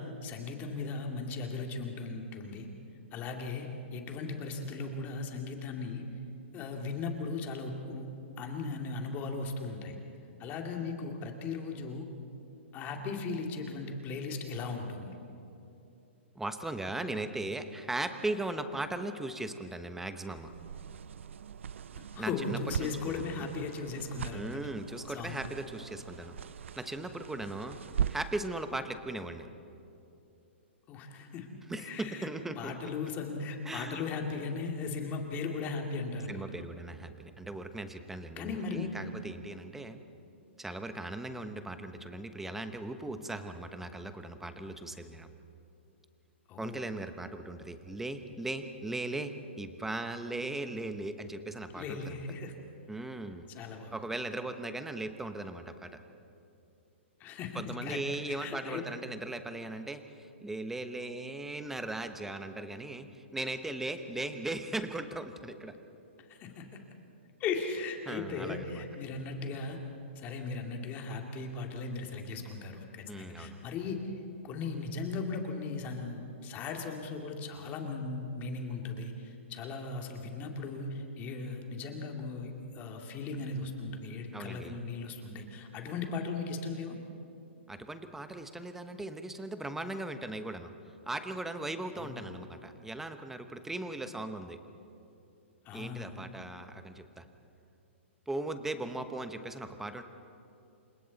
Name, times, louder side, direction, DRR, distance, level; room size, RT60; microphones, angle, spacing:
voice 1, 0.0-2.7 3.1-6.0 6.5-8.1 8.4-10.0 10.4-12.1 12.7-15.1 21.9-24.6 25.1-25.3 30.9-31.5 31.8-32.3 32.6-36.4 38.4-38.9 46.5-46.8 51.7-52.5 53.5-54.0 57.2-58.8 66.2-66.7 67.4-69.8 70.1-74.0 74.4-87.0 92.0-92.3 95.6-96.2, left 4 dB, 25° left, 3 dB, 2.5 m, -37 dB
voice 2, 16.3-20.5 22.2-22.9 23.3-23.5 24.3-26.3 26.8-27.8 28.1-29.5 31.7-32.9 33.7-34.0 36.3-40.0 40.6-45.3 46.6-52.2 52.9-53.4 53.9-55.9 57.5-65.7 68.1-68.8 73.1-73.6 84.3-84.8 87.7-90.7 91.1-94.6 95.7-97.2 98.3-100.0, right 2 dB, 5° right, 9 dB, 1.1 m, -38 dB
sound 1, 20.4-28.4, right 8 dB, 75° right, 0.5 m, -40 dB
28.5 x 26.0 x 4.2 m, 2.8 s
hypercardioid pair, 145°, 7 cm